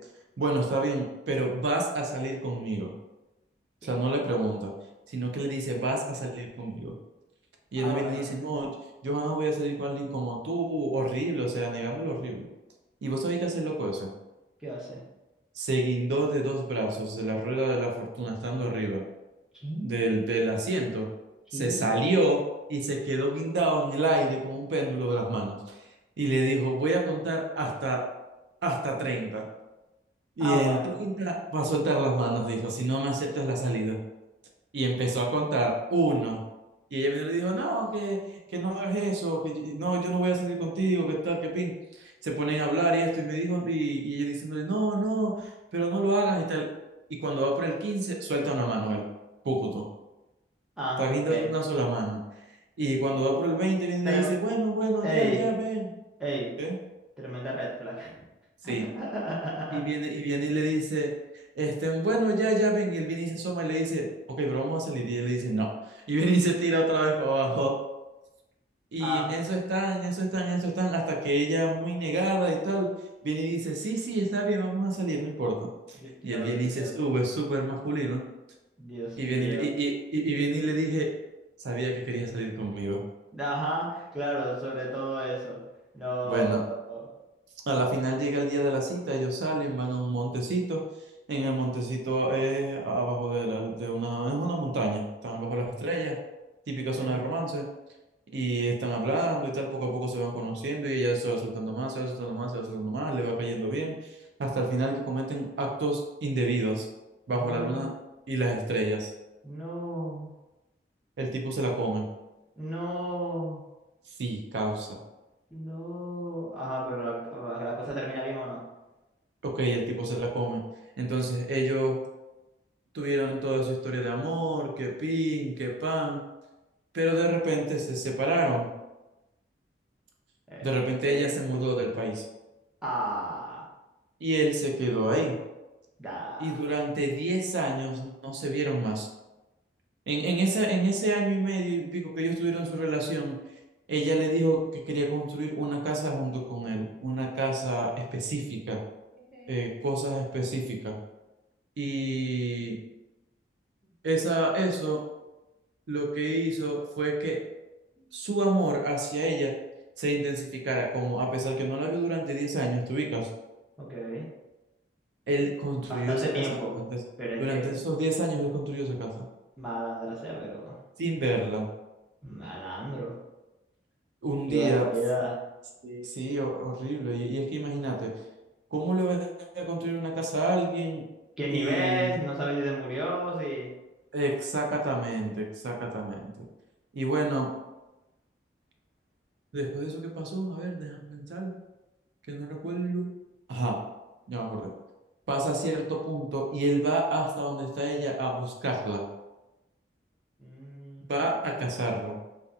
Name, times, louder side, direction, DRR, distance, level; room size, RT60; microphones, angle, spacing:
voice 1, 0.4-2.9 3.8-4.7 5.1-6.9 7.7-8.7 9.0-12.5 13.0-14.1 15.6-19.0 19.8-21.1 21.5-22.4 22.7-25.8 26.2-28.0 28.6-29.4 30.4-34.0 34.7-36.4 36.9-38.2 38.5-41.7 42.0-46.7 47.1-49.0 49.4-49.9 51.0-52.2 52.8-55.9 56.6-56.8 58.7-58.8 59.7-64.1 64.4-67.7 68.9-72.9 73.2-76.0 76.2-78.2 79.2-81.1 81.6-83.0 86.2-86.6 87.7-90.8 91.3-96.2 96.7-97.7 98.3-104.0 104.4-106.9 107.3-107.9 108.3-109.1 111.2-112.0 114.2-115.0 119.4-120.6 121.0-122.0 122.9-126.2 126.9-128.7 130.6-132.3 134.2-135.3 136.4-139.1 140.1-143.4 143.9-148.8 149.5-151.0 151.8-152.8 154.0-155.0 155.9-157.4 158.1-159.5 160.0-163.3 165.3-167.0 167.4-169.2 171.0-171.7 174.2-174.9 175.8-178.1 178.7-179.3 179.5-181.0 181.5-182.2 184.1-186.3 186.9-187.5 189.5-191.5 192.3-193.1 193.5-193.8 194.3-194.7 195.3-199.0 201.1-202.2, right 2 dB, 80° right, 2 dB, 0.4 m, -28 dB
voice 2, 7.8-8.2 14.6-15.0 19.5-20.0 21.5-22.1 30.4-30.9 50.8-51.5 54.0-54.3 55.0-55.4 56.2-56.5 57.2-58.2 58.6-59.8 69.0-69.3 75.9-76.9 78.8-79.7 83.3-85.6 85.9-86.6 86.9-87.1 96.9-97.2 107.3-107.9 109.4-110.3 112.6-113.6 115.5-118.6 130.5-130.7 131.0-131.4 132.8-133.6 136.0-136.7 149.1-149.7 163.8-164.2 165.9-166.8 167.2-167.7 169.6-170.8 172.2-173.1 174.5-175.3 181.4-183.7 200.4-201.3, right 1 dB, 5° right, -7 dB, 0.6 m, -33 dB
2.6 x 2.3 x 2.3 m, 1.0 s
head